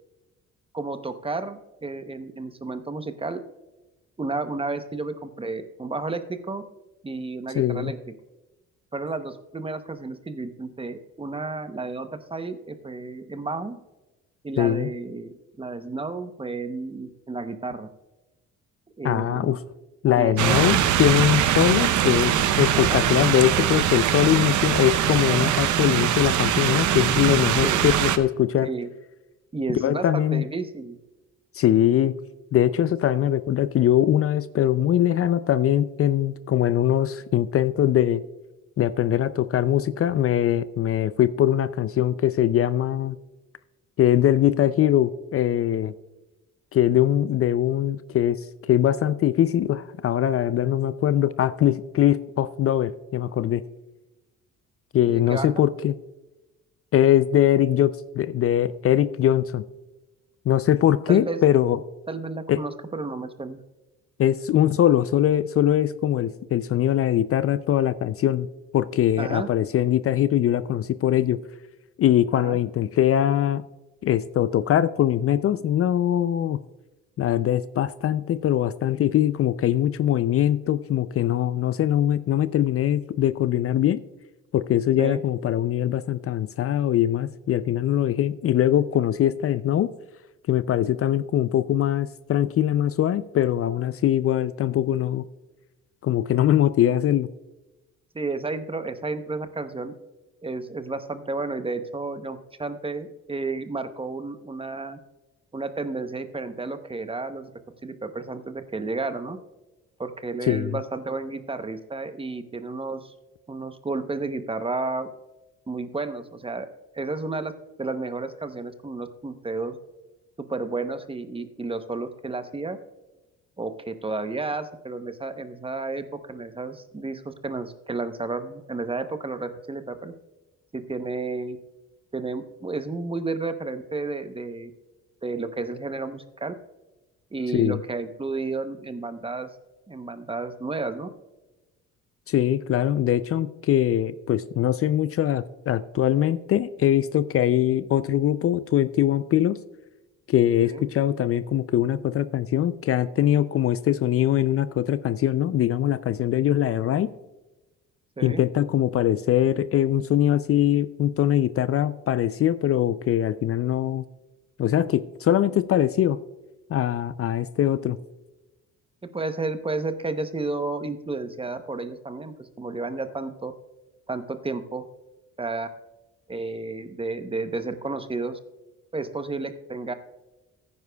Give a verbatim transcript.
como tocar eh, en, en instrumento musical, una, una vez que yo me compré un bajo eléctrico y una guitarra Sí, eléctrica. Fueron las dos primeras canciones que yo intenté. Una, la de Other Side, eh, fue en bajo y la sí. de, la de Snow fue en, en la guitarra. Ah, Eh, us- la de y Snow tiene un solo que es espectacular. De hecho, creo que el solo inicio es como una parte del inicio de la canción, ¿no? Que es lo mejor que sí, se puede escuchar. sí, y es Yo bastante también, difícil. sí, de hecho eso también me recuerda que yo una vez, pero muy lejano también, en, como en unos intentos de, de aprender a tocar música, me, me fui por una canción que se llama, que es del Guitar Hero, eh, que es de un, de un, que es, que es bastante difícil, ah, ahora la verdad no me acuerdo, ah, Cliff, Cliff of Dover, ya me acordé, que ¿De qué no sé banda? por qué, es de Eric, Jobs- de, de Eric Johnson, no sé por Tal qué, vez, pero... tal vez la eh, conozco, pero no me suena. es un solo, solo es, solo es como el, el sonido de la guitarra, toda la canción, porque Ajá, apareció en Guitar Hero y yo la conocí por ello. Y cuando ajá. intenté a esto, tocar por mis métodos, no, la verdad es bastante, pero bastante difícil, como que hay mucho movimiento, como que no, no sé, no me, no me terminé de, de coordinar bien, porque eso ya era Sí. como para un nivel bastante avanzado y demás, y al final no lo dejé. Y luego conocí esta de Snow, que me pareció también como un poco más tranquila, más suave, pero aún así igual tampoco no, como que no me motivé a hacerlo. Sí, esa intro, esa intro de esa canción es, es bastante bueno y de hecho John Frusciante eh, marcó un- una, una tendencia diferente a lo que era los Red Hot Chili Peppers antes de que él llegara, ¿no? Porque él es Sí, bastante buen guitarrista y tiene unos, unos golpes de guitarra muy buenos, o sea, esa es una de las, de las mejores canciones con unos punteos súper buenos y, y, y los solos que él hacía o que todavía hace, pero en esa, en esa época, en esos discos que, lanz- que lanzaron, en esa época los Red Hot Chili Peppers, sí tiene, tiene, es un muy bien referente de, de, de lo que es el género musical y lo que sí. ha influido en, en bandas, en bandas nuevas, ¿no? Sí, claro. De hecho, aunque pues no soy mucho a- actualmente, he visto que hay otro grupo, veintiuno Pilots, que he Sí, escuchado también como que una que otra canción, que han tenido como este sonido en una que otra canción, ¿no? Digamos la canción de ellos, la de Rai, sí, intenta como parecer eh, un sonido así, un tono de guitarra parecido, pero que al final no, o sea, que solamente es parecido a, a este otro. que puede ser, puede ser que haya sido influenciada por ellos también, pues como llevan ya tanto, tanto tiempo, o sea, eh, de, de, de ser conocidos, pues es posible que tenga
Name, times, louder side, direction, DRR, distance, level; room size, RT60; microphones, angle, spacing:
voice 1, 0.7-3.4 4.2-6.6 7.0-8.0 8.9-13.8 14.4-17.9 19.0-19.6 20.2-20.7 22.7-23.0 27.6-27.8 28.6-28.9 29.5-31.0 55.0-55.6 61.1-61.4 62.1-63.6 69.2-69.5 72.3-72.6 85.0-85.2 98.1-99.9 100.4-105.0 105.5-107.5 107.8-109.4 110.0-113.1 113.5-115.1 115.7-116.7 116.9-117.5 117.8-119.8 120.4-122.8 123.6-130.1 130.7-131.6 132.1-134.7 135.2-136.5 137.3-139.5 139.9-141.1 150.6-150.8 158.2-158.4 169.1-173.5 174.1-174.8 175.4-175.7 176.3-178.4 178.9-179.9, right 3 dB, 20° right, 9 dB, 0.8 m, -32 dB
voice 2, 7.5-7.9 14.6-14.9 19.0-19.6 20.0-28.7 29.7-30.5 31.5-32.1 32.5-38.2 38.8-43.2 44.0-45.9 46.7-53.6 54.9-55.9 56.9-59.6 60.5-61.8 62.5-62.6 64.2-68.5 68.7-71.4 72.0-73.6 74.0-76.6 77.2-84.0 84.5-89.9 90.5-95.2 96.0-97.3 110.5-110.8 137.5-137.8 142.3-149.6 150.3-157.1 158.2-164.0 164.6-166.2 166.7-168.0, left 11 dB, 50° left, 14 dB, 0.4 m, -22 dB
sound 1, 20.4-28.2, right 10 dB, 75° right, 0.7 m, -22 dB
15.0 x 9.5 x 2.3 m, 1.1 s
cardioid pair, 90°, 30 cm